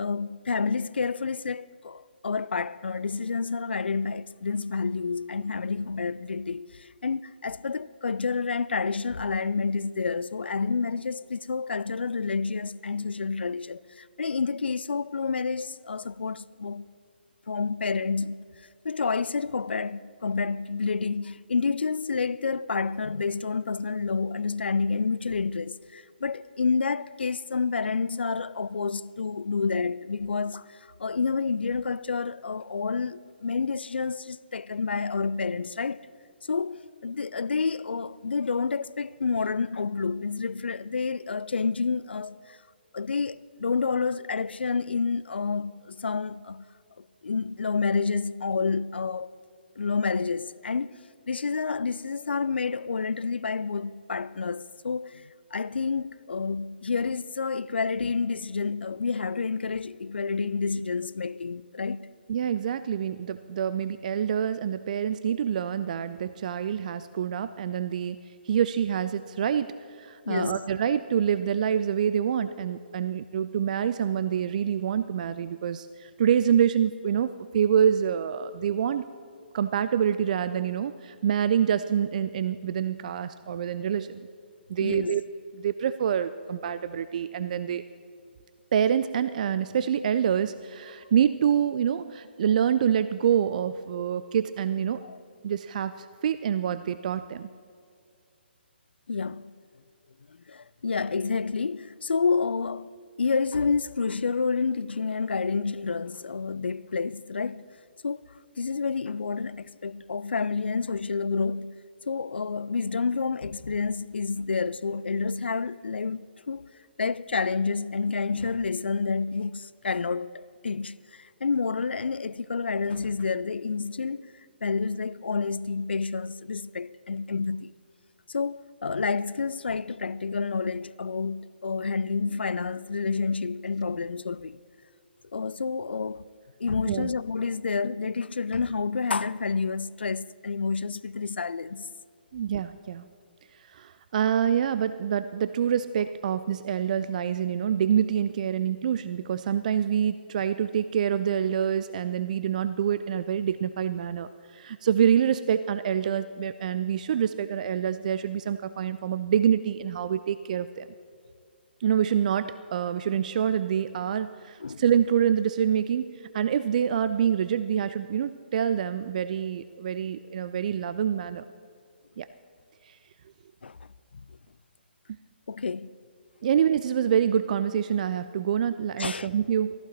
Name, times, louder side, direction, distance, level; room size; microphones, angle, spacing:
voice 1, 0.0-16.9 17.5-18.4 18.8-36.1 36.5-42.6 42.9-46.6 47.0-49.3 49.8-51.0 51.3-62.1 70.3-70.6 84.8-85.2 95.0-95.2 99.1-99.5 100.3-102.9 103.2-107.6 108.0-108.2 108.6-111.7 112.1-116.7 117.0-124.3 124.6-127.7 128.3-134.6 135.3-136.2 136.6-141.9 164.6-164.8 173.6-173.8 175.5-175.9 179.0-179.3, left 4 dB, 70° left, 0.4 m, -29 dB
voice 2, 62.3-68.2 68.4-69.7 70.0-79.1 79.5-84.3 84.7-85.2 85.6-87.8 88.7-95.1 95.4-97.5 136.9-137.1 142.3-143.1 143.7-160.9 161.8-171.4 172.2-172.3 172.9-173.0 176.4-179.7, right 8 dB, 45° right, 0.4 m, -26 dB
15.0 x 14.5 x 4.3 m
figure-of-eight pair, 135°, 6 cm